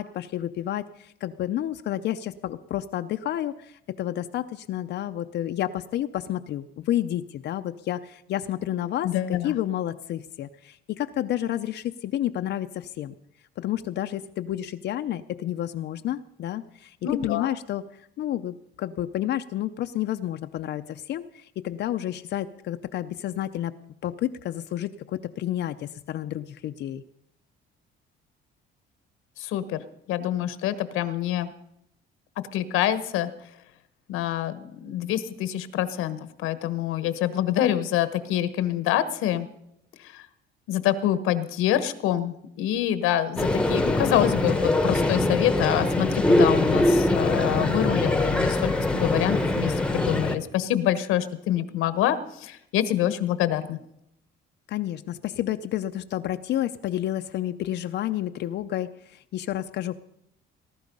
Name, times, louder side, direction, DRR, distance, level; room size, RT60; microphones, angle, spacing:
voice 1, 0.0-13.1 13.6-23.7 24.0-27.0 54.7-60.0, left 12 dB, 55° left, 8 dB, 0.6 m, -30 dB
voice 2, 9.0-9.5 17.0-17.5 29.4-29.8 30.1-31.5 32.5-33.3 34.1-39.5 40.0-40.2 40.7-53.8, left 11 dB, 85° left, 12 dB, 1.2 m, -26 dB
sound 1, 43.4-50.4, left 2 dB, 5° left, 1.0 m, -23 dB
19.5 x 12.0 x 5.4 m, 0.78 s
cardioid pair, 135°, 21 cm